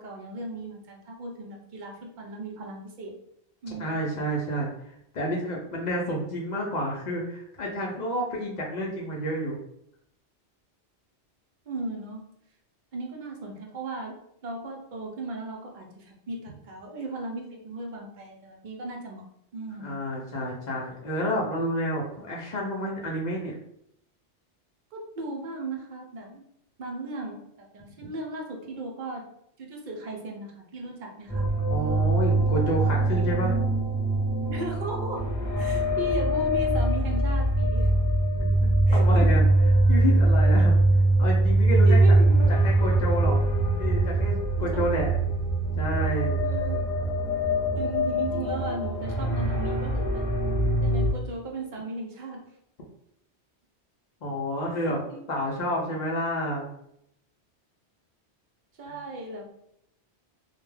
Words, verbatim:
เก่าอย่างเรื่องนี้เหมือนกันถ้าพูดถึงแบบกีฬาฟุตบอลแล้วมีพลังพิเศษใช่ใช่ใช่แต่อันนี้แบบมันแนวสมจริงมากกว่าคืออาจารย์ก็ไปอิงจากเรื่องจริงมาเยอะอยู่เออเนาะอันนี้ก็น่าสนใจเพราะว่าเราก็โตขึ้นมาแล้วเราก็อาจจะแบบมีตรรกะว่าเอ้ยพลังพิเศษมันเวอร์วังไปแต่แบบนี้ก็น่าจะเหมาะอืมอ่าใช่ใช่เออแล้วแบบเราดูแนวแบบแอคชั่นบ้างไหมอนิเมะเนี่ยก็ดูบ้างนะคะแบบบางเรื่องแบบอย่างเช่นเรื่องล่าสุดที่ดูก็จูจูสึไคเซ็นนะคะพี่รู้จักไหมคะโอ้ยโกโจขาดครึ่งใช่ปะพี่อย่าพูดมีสามีแห่งชาติปีทำไมเนี่ยพี่ผิดอะไรอ่ะเอาจริงพี่ก็รู้แค่จากจากแค่โกโจหรอกพี่จากแค่โกโจแหละใช่จริงจริงๆแล้วอ่ะหนูจะชอบอนามิไม่เหมือนกันดังนั้นโกโจก็เป็นสามีแห่งชาติอ๋อคือแบบสาวชอบใช่ไหมล่ะใช่แบบ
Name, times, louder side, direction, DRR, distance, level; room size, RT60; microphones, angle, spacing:
voice 1, 0.0-3.1 3.6-4.0 11.7-12.2 12.9-14.2 14.4-19.3 19.5-19.9 24.9-26.4 26.8-29.2 29.6-31.5 34.5-37.9 38.9-39.5 41.8-42.5 44.6-45.0 46.4-46.8 47.4-50.3 50.8-52.4 54.7-55.3 58.8-59.5, right 2 dB, 55° right, 0 dB, 0.6 m, -36 dB
voice 2, 3.8-4.7 5.1-9.6 19.8-23.5 28.0-28.1 31.7-33.5 38.4-39.4 39.9-40.8 41.2-42.0 42.6-43.4 43.8-45.1 45.7-46.4 54.2-55.0 55.3-56.7, equal, 55° left, -2 dB, 0.5 m, -29 dB
sound 1, 31.3-51.1, right 2 dB, 15° left, 1.0 m, -23 dB
2.2 x 2.1 x 3.1 m, 0.75 s
omnidirectional pair, 1.2 m